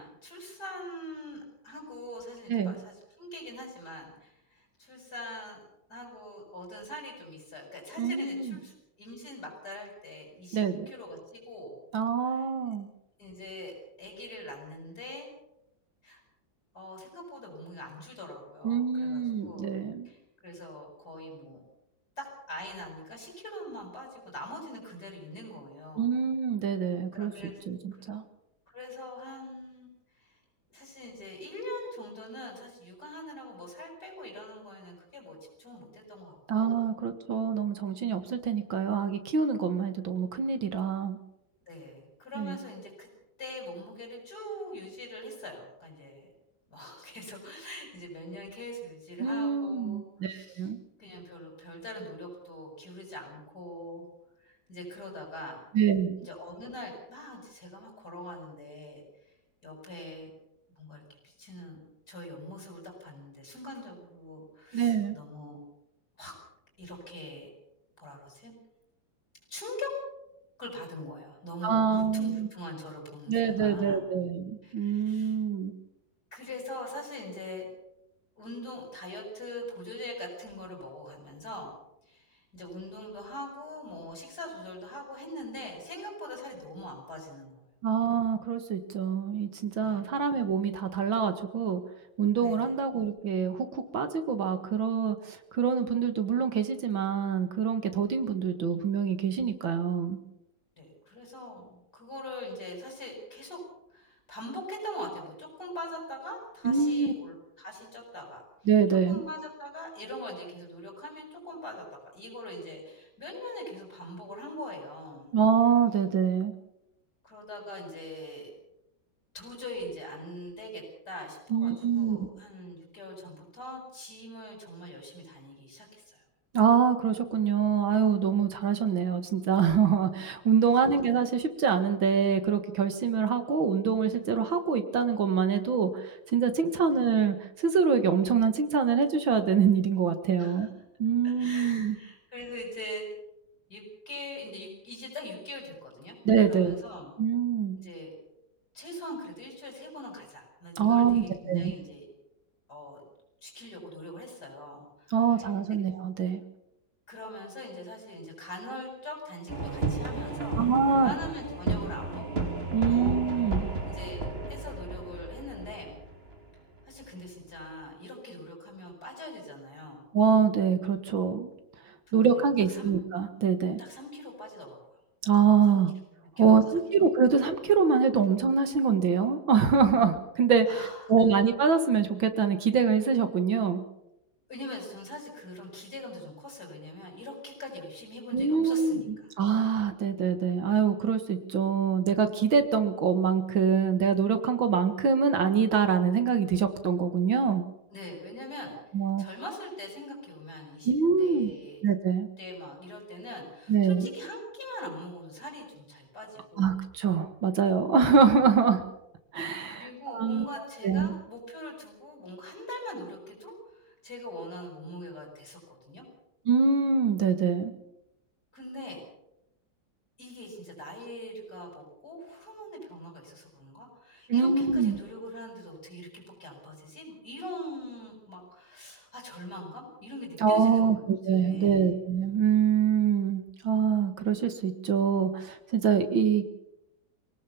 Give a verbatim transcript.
출산하고 사실 이제 네. 막 사실 핑계긴 하지만 출산하고 얻은 살이 좀 있어요. 그러니까 사실은 이제 음. 출 임신 막달할 때 이십오 네네. 킬로가 찌고 아. 인제 아기를 낳는데 어 생각보다 몸무게가 안 줄더라고요. 그래 음 가지고 네. 그래서 거의 뭐 딱 아이 낳으니까 십 킬로만 빠지고 나머지는 그대로 있는 거예요. 음 네네. 그래 그럴 수 그래서 있죠 그 진짜. 그래서 한 사실 이제 일 년 정도는 사실 육아하느라고 뭐 살 빼고 이러는 거에는 크게 뭐 집중을 못 했던 것 아 같고 그렇죠. 너무 정신이 없을 테니까요. 아기 키우는 것만 해도 너무 큰일이라. 네. 네. 그러면서 인제 그때 몸무게를 쭉 유지를 했어요. 그러니까 인제 뭐 계속 이제 몇 년 계속 유지를 음 하고 네. 그냥 별로 별다른 노력도 기울이지 않고 이제 그러다가 네. 인제 어느 날 막 이제 제가 막 걸어가는데 옆에 뭔가 이렇게 비치는 저의 옆모습을 딱 봤는데 순간적으로 네. 너무 확 이렇게 뭐라 그러지? 충격을 받은 거예요. 너무 아. 울퉁불퉁한 저를 보는 순간. 네네네네. 음. 그래서 사실 인제 운동 다이어트 보조제 같은 거를 먹어가면서 인제 운동도 하고 뭐 식사 조절도 하고 했는데 생각보다 살이 너무 안 빠지는 거예요. 아 그럴 수 있죠. 이 진짜 네. 사람의 몸이 다 달라 가지고 운동을 네네. 한다고 이렇게 훅훅 빠지고 막 그러 그러는 분들도 물론 계시지만 그런 게 더딘 분들도 분명히 계시니까요. 네. 그래서 그거를 인제 사실 계속 반복했던 것 같아요. 뭐 쪼끔 빠졌다가 다시 음. 올 다시 쪘다가 쪼끔 네네. 빠졌다가 이런 걸 이제 계속 노력하면 쪼끔 빠졌다가 이거를 이제 몇 년을 계속 반복을 한 거예요. 아 네네. 그러다가 인제 '도저히 인제 안 되겠다.' 싶어 가지고 음. 한 육 개월 전부터 짐을 정말 열심히 다니기 시작했어요. 아 그러셨군요. 아유 너무 잘하셨네요 진짜. 운동하는 게 사실 쉽지 않은데 그렇게 결심을 하고 운동을 실제로 하고 있다는 것만 해도 진짜 칭찬을 스스로에게 엄청난 칭찬을 해 주셔야 되는 일인 것 같아요. 음. 그래서 이제 육 개 인제 이 이제 딱 육 개월 됐거든요. 네네. 그러면서 음. 인제 최소한 그래도 일 주일에 세 번은 가자. 난 아 이걸 되게 굉장히 네네. 인제 어 지키려고 노력을 했어요. 아 네. 잘하셨네요. 네. 그러면서 인제 사실 인제 간헐적 단식도 같이 하면서 아. 웬만하면 저녁을 안 먹고 음. 인제 해서 노력을 했는데 사실 근데 진짜 이렇게 노력하면 빠져야 되잖아요. 아 네 그렇죠. 노력한 근데 게 딱 삼 있으니까. 네네. 딱 삼 킬로 빠지더라고요. 삼 아. 킬로 어 삼 겨우살이. 킬로 그래도 삼 킬로만 해도 엄청나신 건데요. 근데 더 많이 빠졌으면 좋겠다는 기대가 있으셨군요. 왜냐면 저는 사실 그런 기대감도 좀 컸어요. 왜냐면 이렇게까지 열심히 해 본 적이 음. 없었으니까. 아 네네네. 아유 그럴 수 있죠. '내가 기대했던 것만큼 내가 노력한 것만큼은 아니다.'라는 생각이 드셨던 거군요. 네. 왜냐면 어. 젊었을 때 생각해 보면 이십 음. 대 네네. 때 막 이럴 때는 네. 솔직히 한 끼만 안 먹어도 살이 좀 잘 아 빠지고 그쵸. 맞아요. 그리고 아 뭔가 네. 제가 목표를 두고 뭔가 한 달만 노력해도 제가 원하는 몸무게가 됐었거든요. 음 네네. 근데 이게 진짜 나이가 먹고 호르몬의 변화가 있어서 그런가? '이렇게까지 음. 노력을 하는데도 어떻게 이렇게밖에 안 빠지지?' 이런 막 아 절망감? 이런 게 아 느껴지는 거예요 네네. 네. 요즘에. 음. 아 그러실 수 있죠. 진짜 이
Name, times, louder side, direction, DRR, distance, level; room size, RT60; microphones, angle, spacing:
voice 1, 0.0-5.6 5.9-11.7 12.2-12.7 13.2-15.3 16.0-16.2 16.7-19.7 20.0-21.6 22.2-26.3 27.1-27.6 27.9-28.1 28.7-29.9 30.2-30.4 30.7-36.8 41.7-43.1 43.4-46.3 46.7-50.0 50.3-50.7 51.0-54.0 54.4-55.6 56.2-59.3 59.6-60.3 60.8-61.8 62.1-65.6 66.2-66.3 66.8-67.5 68.0-68.5 69.5-70.0 70.6-74.0 74.6-75.4 76.3-77.7 78.4-81.7 82.1-87.6 89.8-90.0 92.4-92.7 100.8-103.6 103.9-111.8 112.1-115.3 117.2-118.5 119.3-126.2 130.8-131.0 136.7-137.0 140.4-140.7 141.2-143.1 143.7-147.1 147.8-148.1 148.7-152.1 152.7-153.0 153.4-155.5 157.1-162.2 162.9-166.0 166.8-170.0 172.1-172.9 173.8-174.8 175.6-175.8 176.4-176.9 180.7-181.4 184.5-189.3 197.9-198.9 199.2-201.8 202.4-206.7 209.7-216.0 218.5-219.0 220.2-226.1 226.4-231.9, left 1 dB, 50° left, 0 dB, 7.5 m, -42 dB
voice 2, 8.0-8.5 10.5-10.9 11.9-12.9 18.6-20.1 26.0-27.3 27.7-28.2 36.5-41.2 42.4-42.5 49.2-50.8 55.7-56.1 64.7-65.2 71.6-72.5 73.3-75.7 87.8-91.8 92.2-93.7 93.9-95.2 95.5-100.2 106.6-107.1 108.7-109.2 115.3-116.5 121.5-122.3 126.5-135.9 136.3-140.7 141.0-141.9 146.3-146.7 147.2-147.8 150.8-151.7 155.1-156.4 160.6-161.1 162.7-163.7 170.1-171.5 172.1-173.8 175.2-175.9 176.4-180.7 181.1-183.8 188.3-189.0 189.4-197.6 198.9-199.3 200.9-201.5 201.8-202.3 203.7-204.1 206.6-208.8 209.3-209.8 210.1-210.5 210.8-211.1 216.5-217.7 224.3-225.0 230.4-236.5, right 6 dB, 85° right, 9 dB, 2.5 m, -25 dB
sound 1, 159.5-167.0, right 3 dB, 30° right, 3.3 m, -33 dB
24.5 x 18.0 x 7.0 m, 0.87 s
omnidirectional pair, 2.1 m